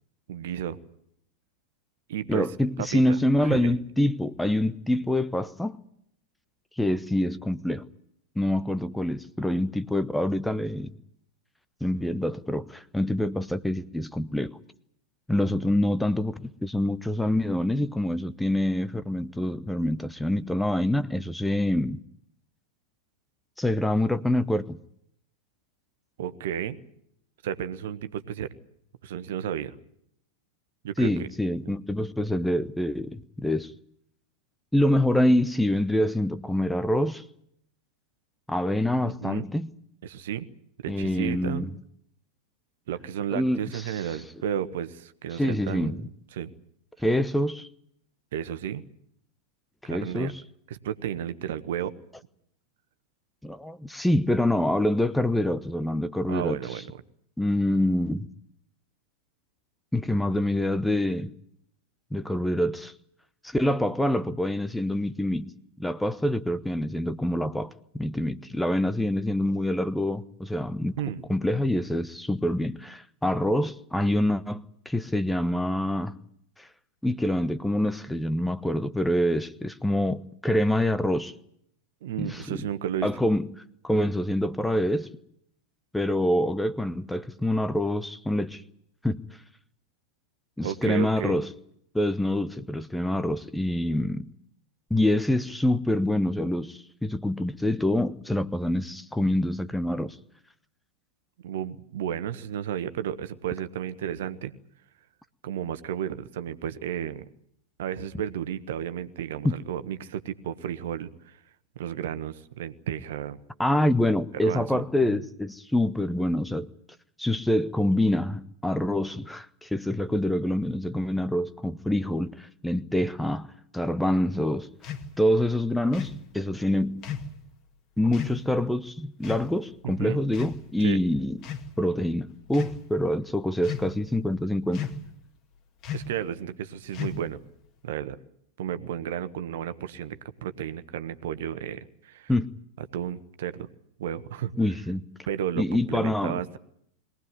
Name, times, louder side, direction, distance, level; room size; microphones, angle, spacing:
voice 1, 0.3-0.8 2.1-2.5 2.8-3.2 3.4-3.7 26.2-26.8 27.4-28.5 29.0-29.8 30.8-31.3 39.0-39.4 40.0-40.5 40.8-41.6 42.9-46.0 46.3-46.5 48.3-48.8 49.8-50.3 50.7-51.9 56.3-56.8 71.0-71.2 82.0-83.1 90.6-91.4 101.4-104.5 105.4-107.3 107.8-111.4 111.7-113.4 114.4-114.8 115.1-115.2 130.0-130.2 130.8-131.0 135.9-137.4 137.8-138.2 138.6-142.3 142.9-143.7 144.0-144.5 145.3-146.6, right 10 dB, 55° right, 1.3 m, -32 dB
voice 2, 2.3-5.8 6.8-7.8 8.4-10.9 11.8-14.6 15.3-22.0 23.6-24.8 31.0-33.7 34.7-37.2 38.5-39.7 40.9-41.7 43.3-43.9 45.3-46.0 47.0-47.7 49.8-50.3 53.4-56.8 57.4-58.3 59.9-61.3 62.1-62.9 63.4-65.5 65.8-71.0 71.3-76.2 76.6-76.7 77.0-81.3 82.2-82.6 83.0-85.1 85.9-88.6 89.0-89.2 90.6-91.5 91.9-94.3 94.9-100.2 109.4-109.6 113.6-116.7 117.2-124.7 125.2-127.1 128.0-131.4 131.8-134.9 142.3-142.5 144.6-145.0 145.6-146.4, left 1 dB, 5° left, 0.8 m, -26 dB
sound 1, 124.8-125.1 125.9-126.2 127.0-127.3 128.1-128.4 129.2-129.5 130.3-130.9 131.4-131.7 132.4-132.8 133.6-134.1 134.7-135.1 135.8-136.2 136.9-137.4, left 7 dB, 35° left, 2.3 m, -35 dB
22.5 x 18.0 x 9.5 m
figure-of-eight pair, 90°, 0 cm